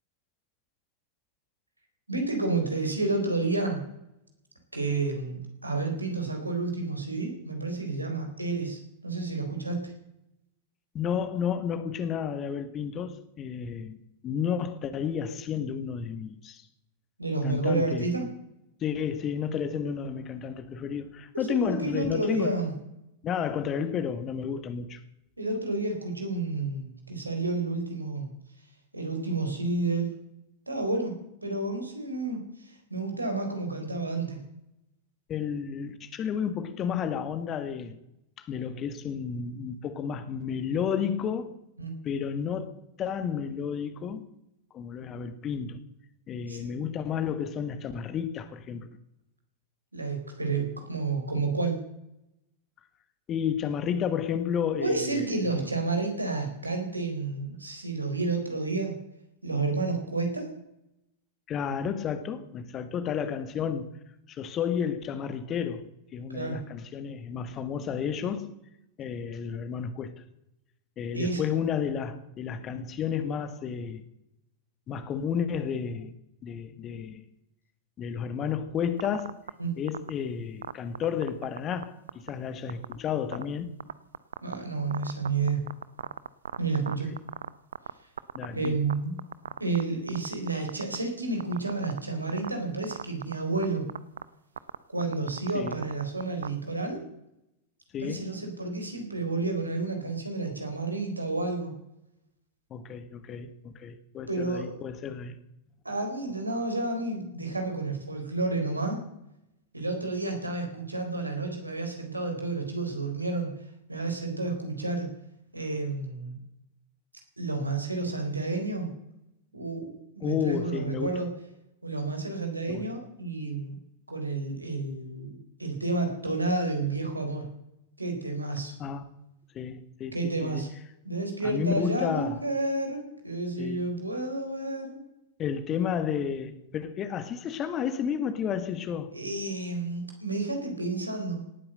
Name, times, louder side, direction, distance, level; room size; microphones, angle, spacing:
voice 1, 2.1-3.8 4.7-9.9 17.2-18.3 21.6-22.7 25.4-28.3 28.9-30.1 30.7-31.1 31.4-34.4 41.8-41.9 46.5-46.7 49.9-51.8 54.8-58.9 59.4-60.5 66.3-66.6 71.1-71.4 79.6-79.8 84.4-85.6 86.6-87.1 88.5-89.2 89.6-93.8 94.9-97.0 98.0-101.7 104.3-104.8 105.8-109.0 109.7-113.5 113.9-115.1 115.5-116.4 117.4-118.9 119.5-121.3 121.8-123.8 124.1-125.3 125.6-127.5 128.0-128.7 130.1-130.7 131.0-135.0 139.1-141.4, right 3 dB, 85° right, 4.2 m, -30 dB
voice 2, 10.9-14.0 14.2-16.6 17.4-18.1 18.8-22.6 23.2-25.0 35.3-38.0 38.5-41.6 42.0-44.3 44.7-45.8 46.3-48.9 53.3-55.7 61.5-63.9 64.3-65.8 66.1-68.5 69.0-70.2 71.0-74.0 74.9-76.1 76.4-77.2 78.0-79.5 79.8-83.7 88.4-88.8 95.5-95.8 97.9-98.3 102.7-105.4 120.2-121.1 122.7-122.8 128.8-129.1 129.5-130.7 131.4-132.4 133.6-133.8 135.4-139.1, left 7 dB, 30° left, 1.8 m, -31 dB
sound 1, 79.0-79.5 79.9-80.1 80.6-81.8 82.1-82.3 82.7-82.9 83.3-83.4 83.8-84.5 84.9-87.9 88.2-88.9 89.2-89.8 90.1-91.0 91.4-92.0 92.3-92.5 92.8-93.3 93.6-93.7 93.9-94.2 94.6-94.8 95.0-96.5, right 8 dB, 65° right, 0.7 m, -35 dB
18.0 x 9.9 x 7.9 m
figure-of-eight pair, 90°, 0 cm